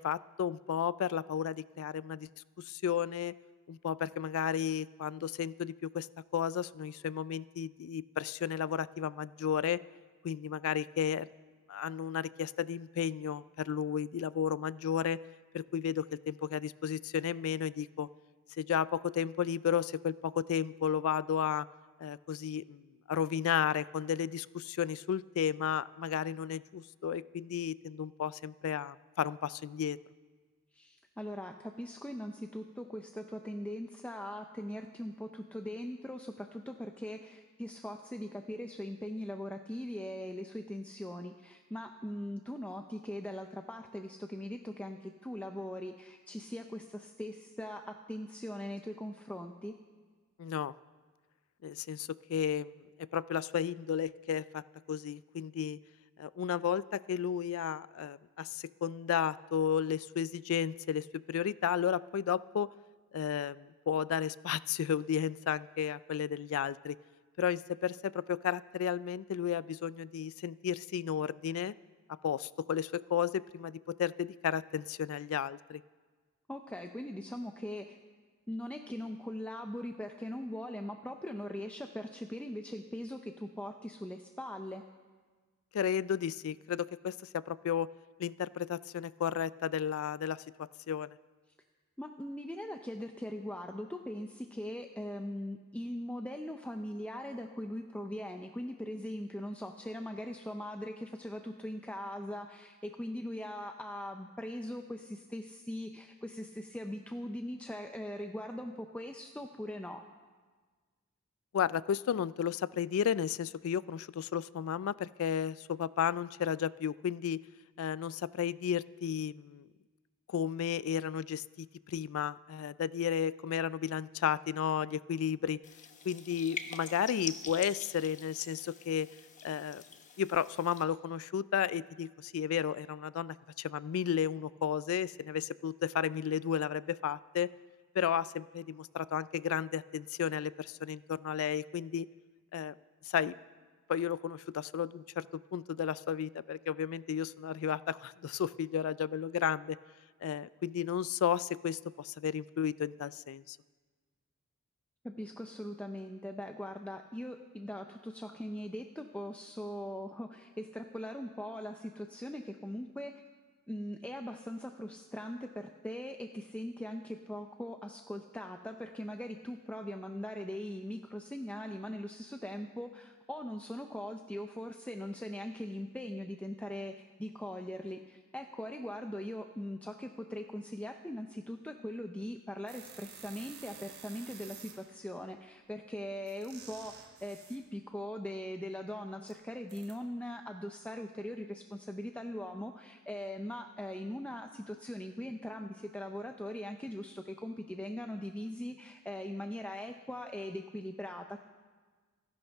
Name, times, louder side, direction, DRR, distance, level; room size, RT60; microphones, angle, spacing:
voice 1, 0.0-2.3 2.6-3.3 3.7-6.1 6.3-9.8 10.2-11.3 11.7-15.2 15.5-18.1 18.6-21.7 22.0-30.0 50.4-50.7 51.6-52.7 53.0-54.6 54.9-55.8 56.2-62.7 63.1-67.0 67.4-71.7 72.2-75.8 85.7-87.9 88.2-91.2 111.5-117.4 117.8-119.6 120.3-125.6 126.0-129.1 129.4-129.8 130.2-137.5 137.9-142.1 142.5-142.7 143.0-143.3 143.9-145.3 145.5-149.8 150.2-153.6, left 9 dB, 70° left, 20 dB, 0.3 m, -33 dB
voice 2, 30.7-49.7 76.5-78.0 78.5-84.8 92.0-110.1 155.0-163.1 163.7-201.4, left 1 dB, 5° left, 4 dB, 0.5 m, -41 dB
sound 1, 125.6-130.8, left 6 dB, 35° left, 0.9 m, -45 dB
sound 2, 182.7-185.0 186.3-187.7 189.3-189.4 189.7-190.0, right 8 dB, 50° right, 1.2 m, -51 dB
27.5 x 11.0 x 3.5 m, 1.4 s
head